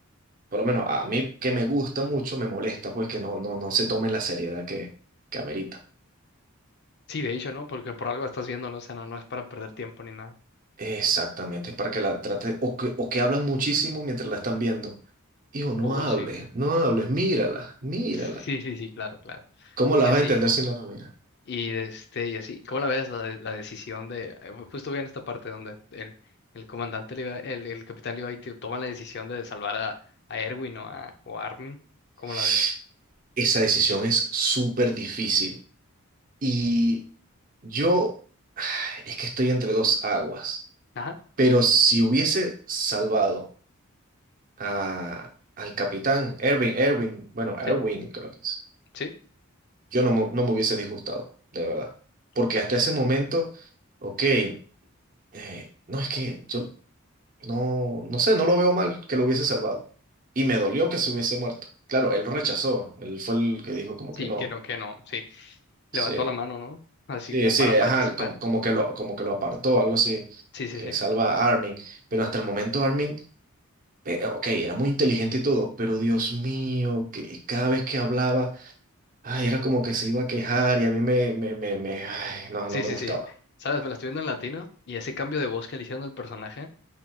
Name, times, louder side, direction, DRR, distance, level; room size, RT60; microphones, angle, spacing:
voice 1, 0.5-4.9 5.3-5.7 10.8-14.9 15.5-18.5 19.8-21.1 32.3-32.7 33.4-35.6 36.4-37.0 37.6-38.1 38.6-40.6 41.4-43.5 44.6-45.3 45.6-48.6 49.9-51.3 51.5-51.9 52.4-53.6 54.0-54.6 55.3-56.7 57.4-59.8 60.4-61.6 61.9-64.5 65.9-66.3 67.3-70.4 70.8-73.2 74.0-78.7 79.2-83.2, right 2 dB, 40° right, 1 dB, 0.7 m, -25 dB
voice 2, 7.1-10.3 15.8-16.3 18.1-19.8 20.2-20.4 21.5-26.1 26.5-29.9 30.3-31.8 32.2-32.6 41.0-41.2 47.7-47.8 48.9-49.1 64.2-65.6 65.9-66.8 67.1-68.3 70.5-71.0 82.7-83.2 83.6-86.7, left 4 dB, 50° left, 6 dB, 0.5 m, -33 dB
4.3 x 3.6 x 2.3 m, 0.41 s
head